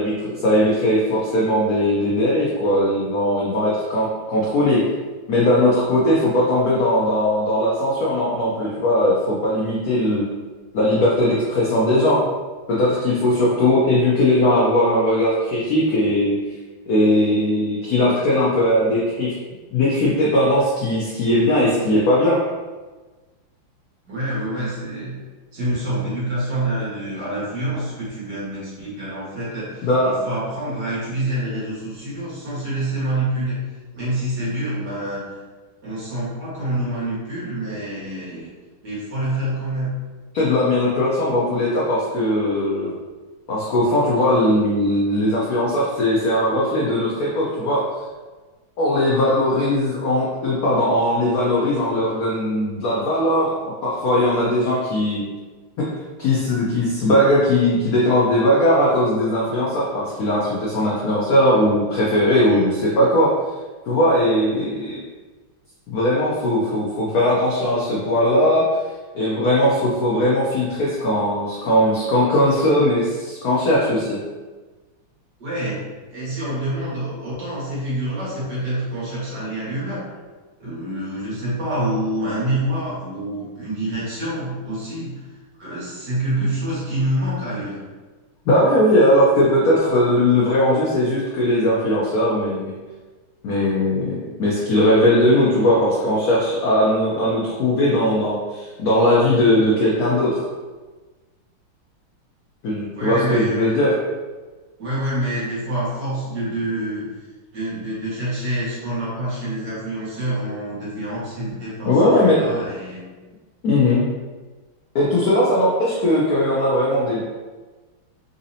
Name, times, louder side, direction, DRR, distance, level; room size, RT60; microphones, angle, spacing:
voice 1, 0.0-4.8 5.3-10.2 10.7-12.2 12.7-16.4 16.9-19.3 19.7-22.4 29.8-30.1 40.3-42.9 43.5-47.9 48.8-55.2 55.8-55.9 56.2-63.3 63.9-65.0 65.9-68.6 69.1-74.2 88.5-92.7 93.4-100.4 102.6-103.9 111.8-112.4 113.6-114.0 114.9-117.2, left 1 dB, 85° left, -5 dB, 0.8 m, -19 dB
voice 2, 24.1-25.2 25.5-33.6 33.9-35.2 35.8-38.5 38.8-39.9 75.4-75.8 76.1-80.0 80.6-85.2 85.6-87.8 102.9-103.8 104.8-107.1 107.5-113.0, right 1 dB, 55° right, -9 dB, 1.8 m, -26 dB
4.0 x 2.7 x 2.6 m, 1.3 s
omnidirectional pair, 2.3 m